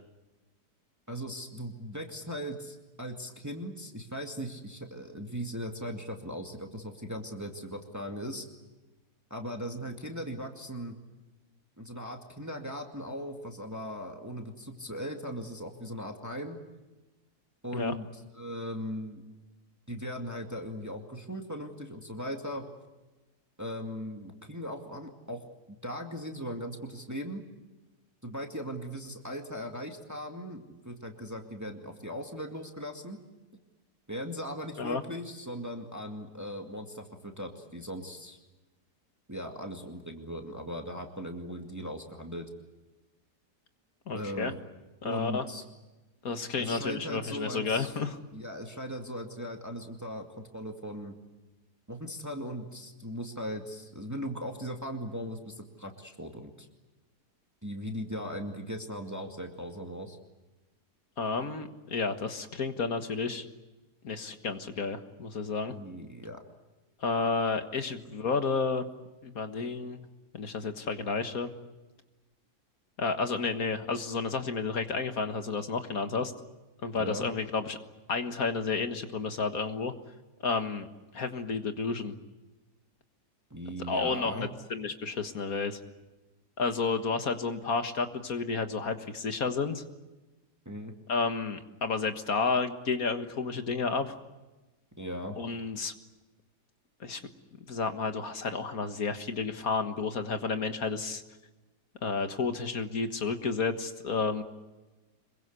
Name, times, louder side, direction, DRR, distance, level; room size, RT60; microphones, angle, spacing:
voice 1, 1.1-8.5 9.3-10.9 11.8-16.6 17.6-18.1 18.3-19.2 19.9-22.6 23.6-27.4 28.2-33.2 34.1-38.4 39.3-42.5 44.1-44.6 45.0-45.6 46.6-47.9 48.3-51.2 51.9-56.7 57.6-60.2 65.7-66.4 76.9-77.3 83.5-84.5 90.7-90.9 95.0-95.4, equal, 10° right, 3 dB, 2.2 m, -38 dB
voice 2, 44.1-44.5 45.0-45.5 46.2-48.2 61.2-63.5 64.0-65.7 67.0-68.9 69.2-70.0 70.3-71.5 73.0-76.3 76.8-77.8 78.1-79.9 80.4-80.9 81.1-82.1 83.9-85.8 86.6-89.8 91.1-94.1 95.4-95.9 97.0-97.2 97.7-101.2 102.0-104.4, left 4 dB, 60° left, 8 dB, 1.9 m, -31 dB
26.5 x 22.5 x 8.2 m, 1.1 s
omnidirectional pair, 1.8 m